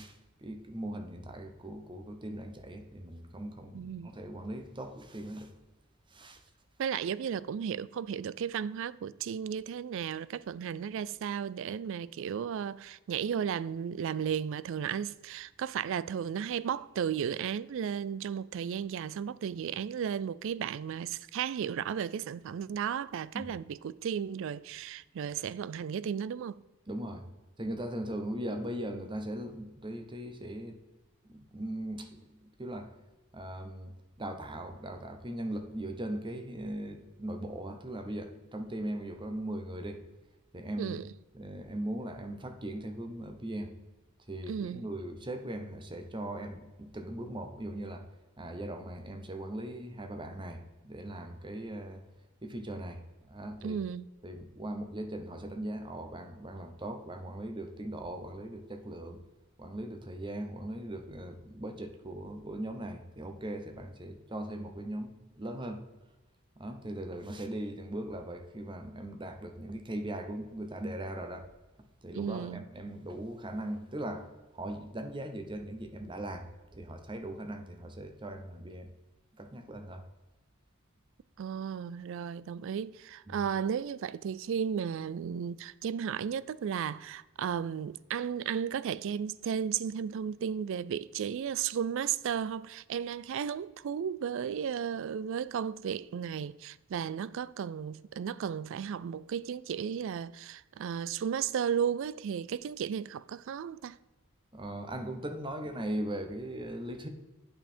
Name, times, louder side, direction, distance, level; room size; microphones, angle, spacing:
voice 1, 0.0-5.5 6.1-6.4 23.3-23.5 26.9-27.3 27.6-30.7 31.3-32.9 33.3-40.0 40.5-41.0 41.3-43.7 44.3-48.0 48.4-52.0 52.4-53.8 54.2-59.2 59.6-65.8 66.6-71.5 72.0-74.3 74.5-78.9 79.3-80.0 83.3-83.4 104.5-107.1, right 1 dB, 25° right, 0.9 m, -39 dB
voice 2, 3.7-4.1 6.8-26.6 40.8-41.0 44.5-44.9 53.6-54.1 72.1-72.6 81.4-104.0, right 8 dB, 65° right, 0.3 m, -34 dB
8.8 x 5.6 x 4.4 m
head